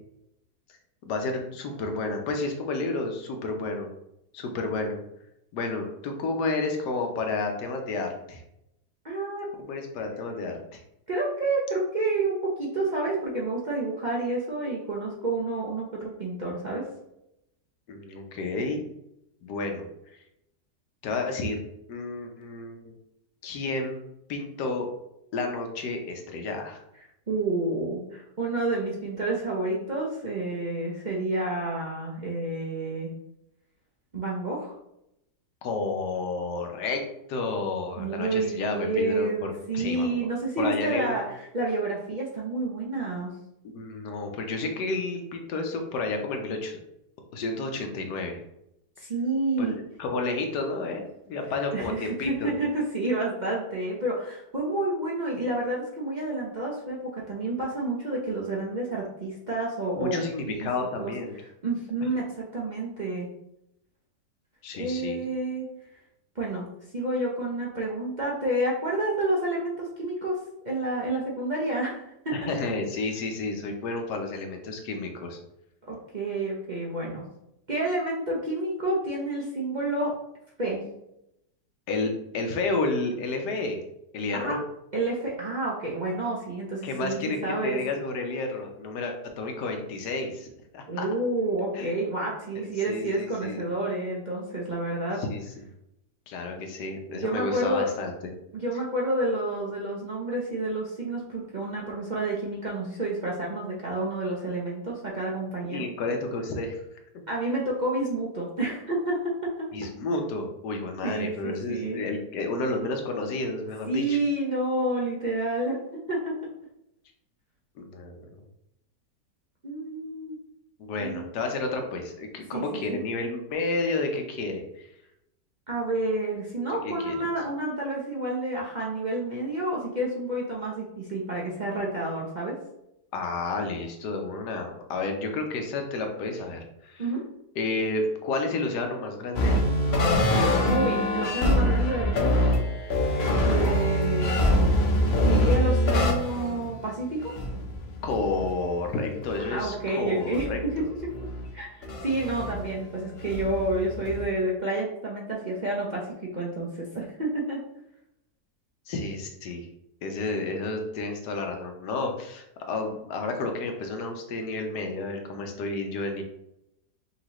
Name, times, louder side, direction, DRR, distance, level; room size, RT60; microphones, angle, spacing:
voice 1, 1.1-3.9 4.3-5.0 5.5-8.4 9.6-10.8 17.9-18.8 19.4-19.9 21.0-21.6 21.9-23.0 23.4-24.0 24.3-24.9 25.3-26.8 35.6-37.0 37.3-40.3 40.6-41.1 43.7-46.8 47.3-48.4 49.6-52.5 59.9-61.4 64.6-65.2 72.3-75.4 81.9-83.8 84.1-84.6 86.8-90.5 90.7-91.1 91.7-91.9 92.5-93.6 95.2-95.4 96.3-98.1 105.7-106.8 109.7-114.2 117.8-118.3 120.8-124.9 126.8-127.3 133.1-137.1 137.6-140.0 143.2-143.8 148.0-150.9 158.9-159.7 160.0-166.2, left 3 dB, 90° left, 3 dB, 1.3 m, -31 dB
voice 2, 9.0-9.5 11.1-16.8 27.3-33.1 34.1-34.7 38.0-43.3 49.0-49.7 51.7-60.2 60.5-60.7 61.0-61.1 61.6-63.3 64.7-65.7 66.4-66.7 66.9-70.4 70.6-72.3 75.9-77.3 77.7-80.1 80.6-80.8 84.3-84.6 84.9-87.8 90.9-95.2 97.1-97.9 98.5-105.8 107.3-109.7 111.0-112.0 113.9-115.8 116.1-116.3 119.6-120.4 121.0-121.3 122.5-123.0 125.7-132.5 137.0-137.2 140.7-142.5 142.8-144.7 145.2-147.3 149.4-150.5 150.7-151.1 151.5-157.6, right 2 dB, 45° right, -4 dB, 0.6 m, -29 dB
sound 1, 139.3-149.7 150.3-151.4 151.8-154.2, left 1 dB, 50° left, 0.8 m, -25 dB
5.4 x 2.9 x 3.0 m, 0.83 s
omnidirectional pair, 1.7 m